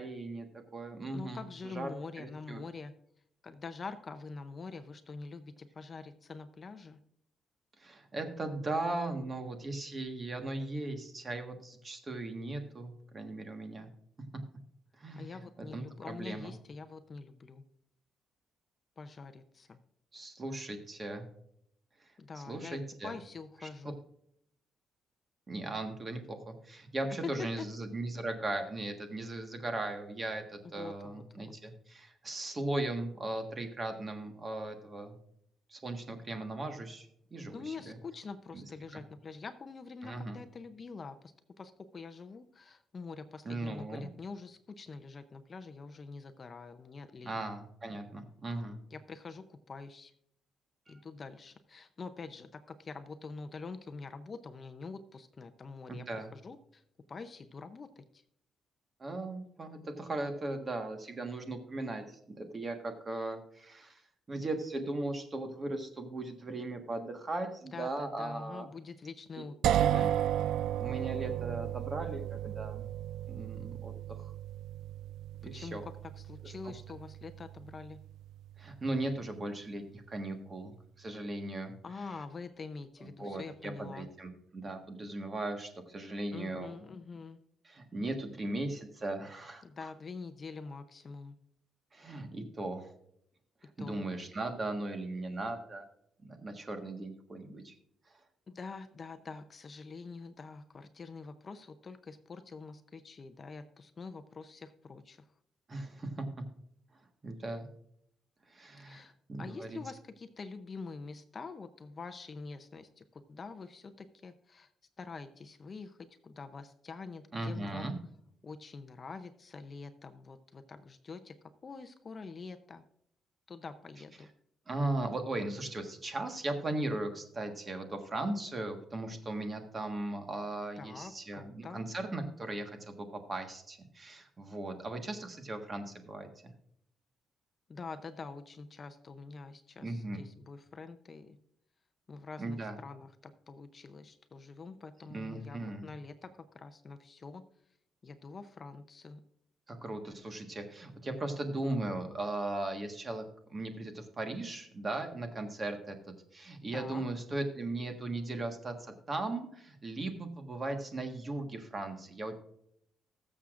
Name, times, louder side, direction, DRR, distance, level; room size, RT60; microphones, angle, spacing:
voice 1, 0.0-1.5 1.7-1.9 2.2-2.6 7.8-13.9 14.3-14.4 15.0-16.5 20.1-21.2 22.0-23.1 23.8-23.9 25.5-35.1 35.7-37.1 37.3-38.0 38.5-38.6 38.9-39.0 40.0-40.4 43.4-44.0 47.2-48.8 50.9-51.0 55.9-56.3 59.0-64.0 64.3-68.7 70.8-72.9 73.3-74.3 75.4-75.8 76.6-76.7 78.6-81.7 83.0-86.7 87.6-89.9 91.9-92.9 93.8-95.8 96.2-97.7 105.7-106.3 107.2-107.7 108.5-109.8 117.3-117.9 124.7-136.3 139.8-140.2 142.4-142.8 145.1-145.9 149.7-162.4, right 2 dB, 25° right, 5 dB, 1.4 m, -38 dB
voice 2, 1.1-2.9 3.4-7.0 15.2-17.6 19.0-19.8 22.2-24.0 27.6-27.7 30.6-31.5 37.5-47.4 48.9-50.1 50.9-56.8 57.1-58.2 67.7-70.1 75.4-78.0 81.8-84.1 86.3-87.4 89.6-91.3 93.8-94.0 98.5-105.2 108.8-109.1 109.4-114.7 115.0-117.9 118.4-121.3 121.6-122.8 123.5-124.3 130.8-131.8 137.7-141.4 142.1-147.4 148.0-149.2 156.7-157.0, left 4 dB, 30° left, 9 dB, 0.6 m, -46 dB
sound 1, 69.6-79.4, right 11 dB, 80° right, 0.3 m, -34 dB
20.0 x 7.1 x 2.5 m, 0.71 s
cardioid pair, 155°, 0 cm